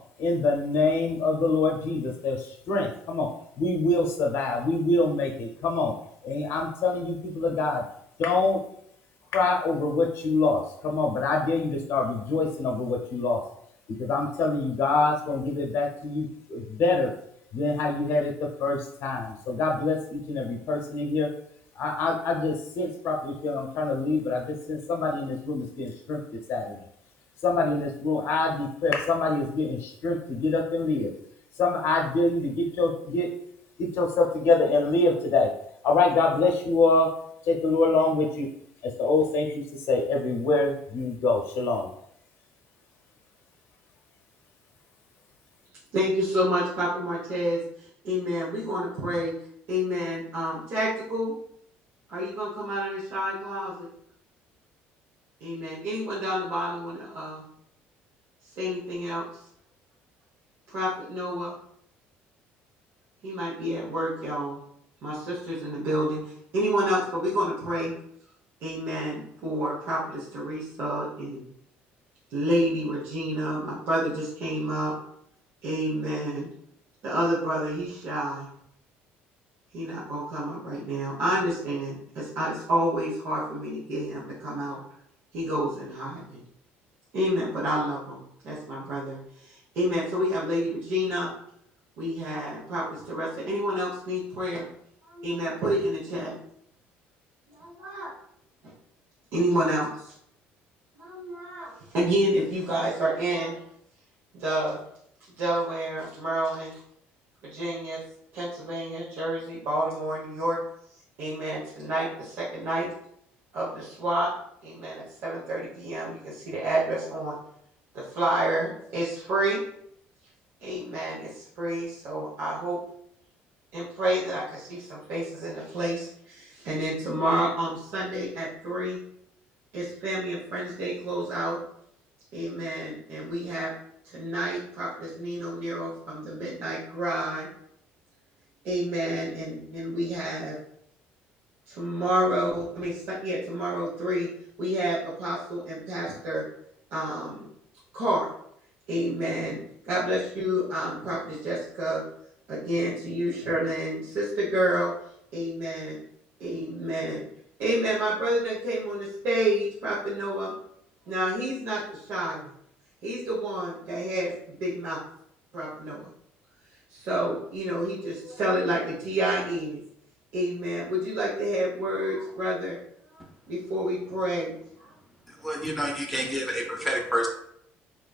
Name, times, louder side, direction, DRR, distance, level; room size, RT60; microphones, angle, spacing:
voice 1, 0.2-2.4 2.7-3.3 3.6-5.9 6.2-7.8 8.2-8.6 9.3-13.4 14.0-17.1 17.5-18.3 18.6-21.3 21.8-26.2 26.5-26.8 27.4-31.1 31.6-33.3 33.8-35.5 35.8-37.1 37.5-38.5 39.0-39.6 39.9-41.9, left 3 dB, 60° left, 2 dB, 0.8 m, -25 dB
voice 2, 45.9-47.6 48.0-49.3 49.7-51.3 52.1-53.9 55.4-57.4 58.6-59.2 60.7-61.5 63.2-64.6 65.0-66.2 66.5-67.9 68.6-71.4 72.3-74.9 75.6-76.5 77.0-78.5 79.7-84.8 85.3-86.4 87.1-91.3 92.0-94.7 95.1-96.3 97.6-98.1 99.3-100.1 101.0-103.6 104.3-104.8 105.4-106.7 107.4-108.0 108.3-110.6 111.2-112.9 113.5-114.3 114.6-117.4 117.9-119.6 120.6-122.8 123.7-129.0 129.7-131.6 132.3-133.7 134.0-137.5 138.6-140.6 141.7-144.3 144.6-146.4 146.9-147.5 147.9-148.2 148.9-152.0 152.5-154.9 155.3-156.0 156.4-157.2 157.6-160.5 161.1-162.5 163.0-165.0 165.5-166.1 166.9-169.8 170.3-172.8 173.5-174.5 174.8-174.9, equal, 70° right, -8 dB, 1.2 m, -29 dB
voice 3, 175.4-177.3, equal, ahead, 0 dB, 0.7 m, -28 dB
3.8 x 3.0 x 2.4 m, 0.70 s
supercardioid pair, 95°, 5 cm